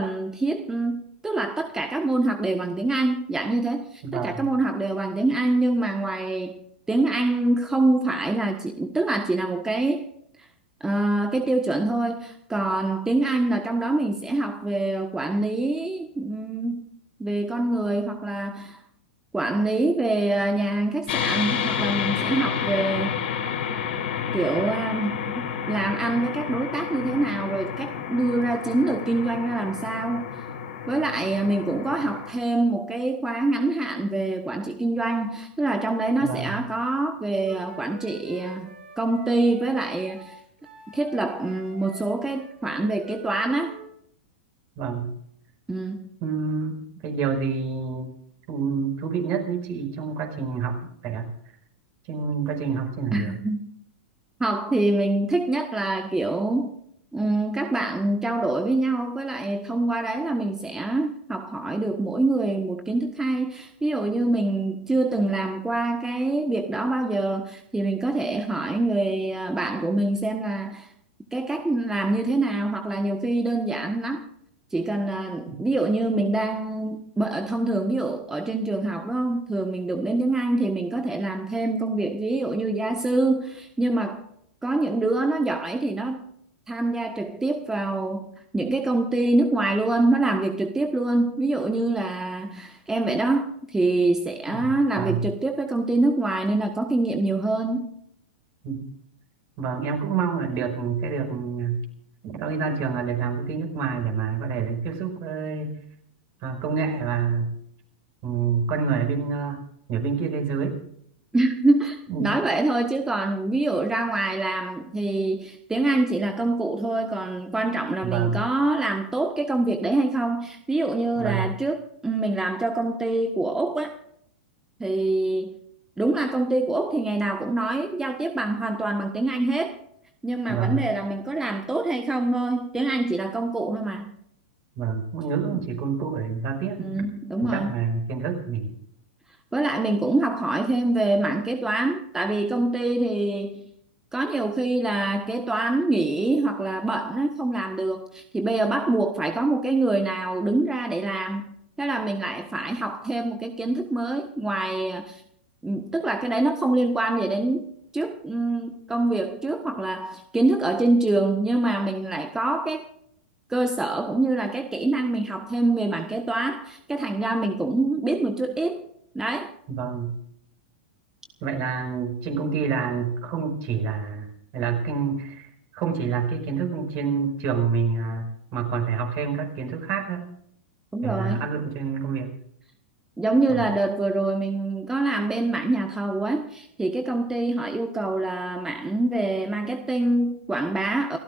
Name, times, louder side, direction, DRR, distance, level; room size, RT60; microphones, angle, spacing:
voice 1, 0.0-6.6 6.9-10.0 10.8-16.9 17.2-18.8 19.3-23.2 24.3-30.3 30.9-40.4 40.9-43.7 45.7-46.1 53.1-53.6 54.4-56.7 57.1-70.9 71.3-74.2 74.7-84.2 84.6-86.2 86.7-97.9 111.3-123.9 124.8-125.6 126.0-129.8 130.2-134.1 135.5-135.6 136.8-137.7 139.5-143.7 144.1-155.2 155.6-157.7 157.9-162.8 163.5-168.8 169.1-169.5 180.9-181.4 183.2-191.2, right 2 dB, 10° right, 5 dB, 1.3 m, -25 dB
voice 2, 4.0-4.4 36.2-36.6 44.8-45.1 46.2-46.8 47.0-48.1 48.5-51.3 52.1-53.3 94.5-95.2 98.6-98.9 99.6-101.8 102.2-105.8 106.4-107.5 108.2-110.8 112.1-112.3 118.0-118.4 121.2-121.5 130.5-130.8 134.8-137.1 137.4-138.7 169.8-170.1 171.4-175.5 175.7-180.2 181.0-182.3 183.5-183.6, right 6 dB, 45° right, 4 dB, 5.3 m, -27 dB
sound 1, 21.1-32.3, left 8 dB, 70° left, 4.2 m, -30 dB
Wind instrument woodwind instrument, 37.4-43.9, right 3 dB, 80° right, 7.4 m, -44 dB
29.5 x 15.0 x 2.5 m, 0.70 s
hypercardioid pair, 110°, 6 cm